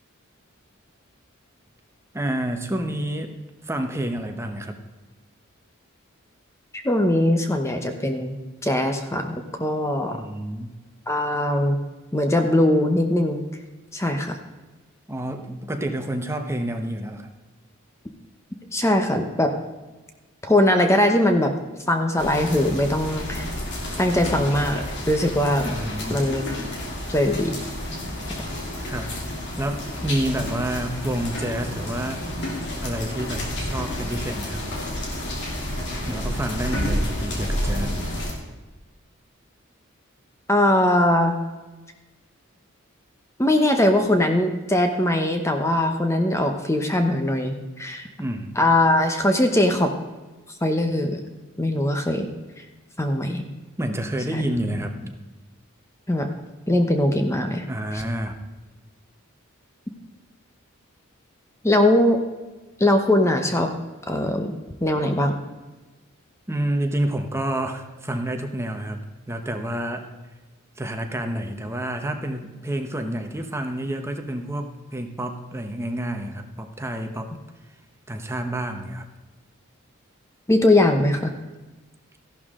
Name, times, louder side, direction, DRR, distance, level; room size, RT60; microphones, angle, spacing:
voice 1, 2.1-3.3 3.6-4.8 10.1-10.7 15.1-17.3 25.6-26.2 28.8-29.1 29.6-32.2 32.8-34.6 36.1-38.0 48.2-48.5 53.8-55.1 57.7-58.4 66.5-69.0 69.3-70.1 70.8-77.3 78.1-79.0, right 1 dB, 15° right, 5 dB, 1.0 m, -29 dB
voice 2, 6.7-8.4 8.6-10.2 11.1-11.8 12.1-13.4 13.9-14.4 18.7-19.5 20.4-21.5 21.9-23.5 24.0-25.7 26.1-26.5 27.1-27.5 40.5-41.3 43.4-48.1 48.6-49.9 50.6-51.2 51.6-52.3 52.6-52.7 53.0-53.5 54.3-54.4 56.1-56.3 56.7-57.7 57.9-58.0 61.6-62.2 62.8-63.7 64.1-64.5 64.8-65.3 80.5-81.3, left 1 dB, 15° left, 5 dB, 0.9 m, -21 dB
sound 1, 22.2-38.3, left 1 dB, 55° left, 2.8 m, -30 dB
14.5 x 11.5 x 3.7 m, 1.2 s
head